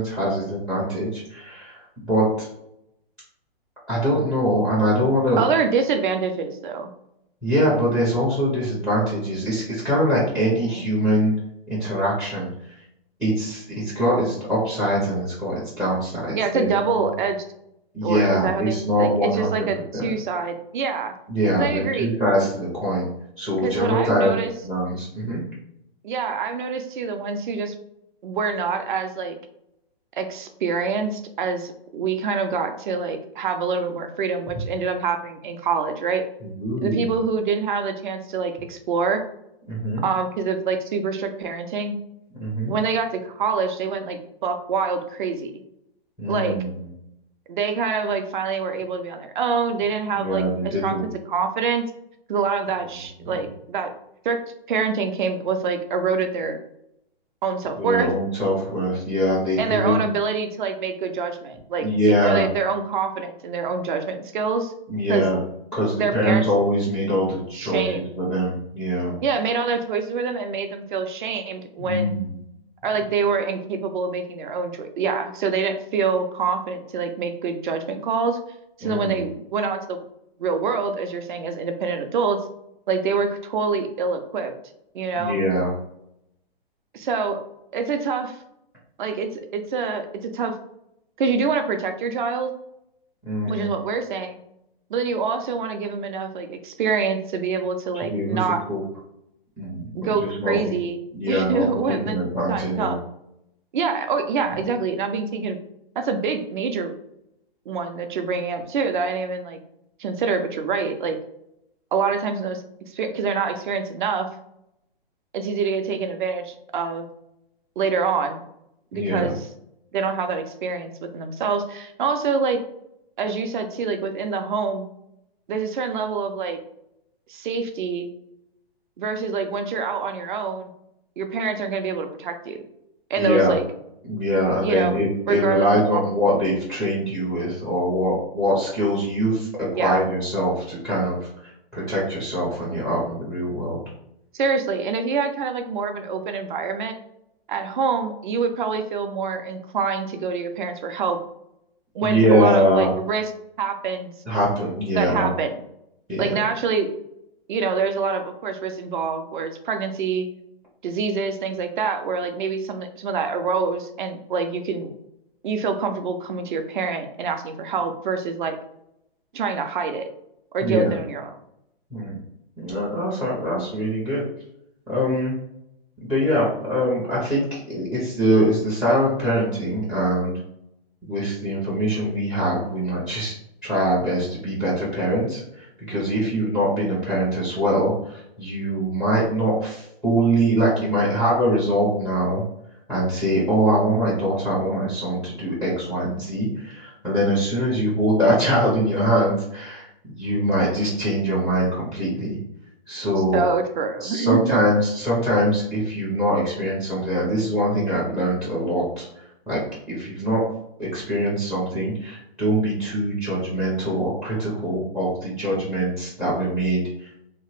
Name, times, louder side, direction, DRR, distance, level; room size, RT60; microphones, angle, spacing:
voice 1, 0.0-2.5 3.9-5.4 7.4-11.3 11.7-12.7 13.2-17.1 17.9-19.7 19.9-20.1 21.3-23.1 23.4-24.4 24.6-25.4 36.4-37.1 39.7-40.0 42.4-42.7 46.2-46.9 50.1-51.1 53.2-53.4 57.8-60.0 61.8-62.5 64.9-65.4 65.7-69.2 71.8-72.3 78.8-79.2 85.1-85.7 93.2-93.7 98.0-98.8 99.6-100.7 101.1-103.0 104.4-104.5 118.9-119.3 133.2-133.6 134.0-143.8 152.0-152.9 154.3-155.3 156.1-156.4 170.6-171.0 171.9-172.2 172.6-174.3 174.9-175.3 176.0-180.4 181.1-183.3 183.6-192.4 192.9-202.4 202.9-203.4 204.0-209.6 209.9-210.4 210.8-217.3, equal, ahead, -6 dB, 0.4 m, -23 dB
voice 2, 5.4-6.9 10.7-10.9 16.3-17.5 18.0-21.1 21.6-22.1 23.6-24.5 26.0-27.7 28.2-29.4 30.2-36.2 36.8-39.2 40.0-42.0 42.7-45.5 46.3-46.6 47.5-51.8 52.3-53.9 54.2-54.4 54.7-56.6 57.4-58.1 59.6-64.7 65.1-65.3 66.0-66.4 67.6-68.1 69.2-72.1 72.8-78.4 78.8-80.0 80.4-82.4 82.9-84.5 84.9-85.4 86.9-87.4 87.7-88.4 89.0-90.5 91.2-92.5 93.5-94.4 94.9-98.6 99.9-101.0 101.3-102.2 102.5-103.1 103.7-105.6 106.0-106.9 107.7-109.6 110.0-111.2 111.9-112.6 112.9-114.3 115.3-117.1 117.8-118.4 118.9-119.4 119.9-122.6 123.2-124.9 125.5-126.6 127.3-128.1 129.0-130.7 131.2-132.6 133.1-133.6 134.6-135.0 135.3-136.0 139.7-140.0 144.3-147.0 147.5-151.2 151.9-153.3 153.6-154.1 155.0-155.6 156.2-156.9 157.5-160.3 160.8-164.9 165.4-168.6 169.3-170.1 170.5-171.4 203.3-204.6, right 5 dB, 55° right, 7 dB, 0.5 m, -25 dB
2.9 x 2.1 x 3.0 m, 0.78 s
hypercardioid pair, 140°, 30 cm